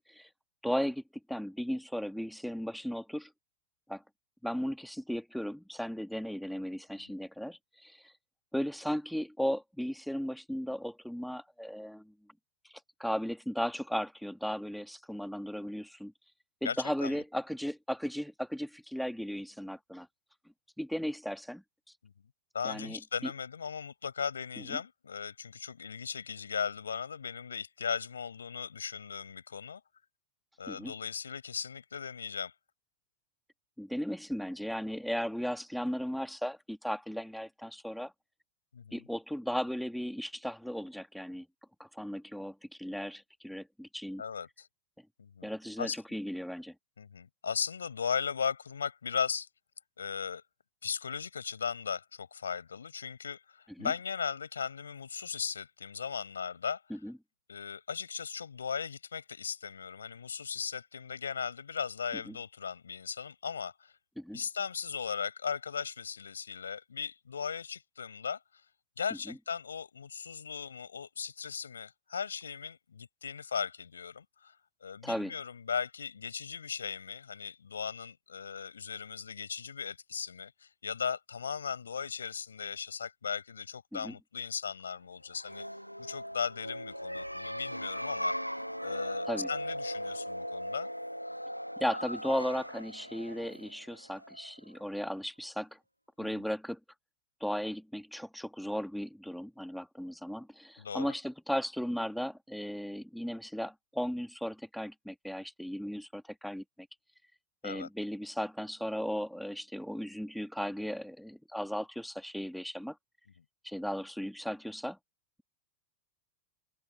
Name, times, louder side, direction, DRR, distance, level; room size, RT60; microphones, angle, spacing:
voice 1, 0.6-1.0 1.3-3.3 3.9-4.0 4.4-8.1 8.5-12.1 13.0-16.1 16.6-20.1 20.8-21.6 22.6-23.3 24.6-24.8 30.7-30.9 33.8-38.1 38.9-41.4 41.8-44.2 45.4-46.7 53.8-53.9 56.9-57.2 62.3-62.4 64.2-64.4 69.3-69.4 75.0-75.3 83.9-84.2 89.3-89.5 91.8-95.8 96.2-96.8 97.4-106.6 107.6-113.0 113.6-115.0, equal, ahead, 1.7 m, -36 dB
voice 2, 16.6-17.2 22.0-22.1 22.5-29.8 30.6-32.5 38.7-39.0 44.2-44.7 45.2-45.5 45.8-46.0 47.0-49.5 50.0-50.4 50.8-56.8 57.5-63.9 64.3-68.4 69.0-74.5 74.8-85.7 86.0-90.9 96.2-96.4 100.8-101.1 107.6-107.9, left 6 dB, 70° left, 5.5 m, -37 dB
sound 1, 85.3-94.8, equal, 90° left, 1.4 m, -38 dB
open air
figure-of-eight pair, 90°, 0 cm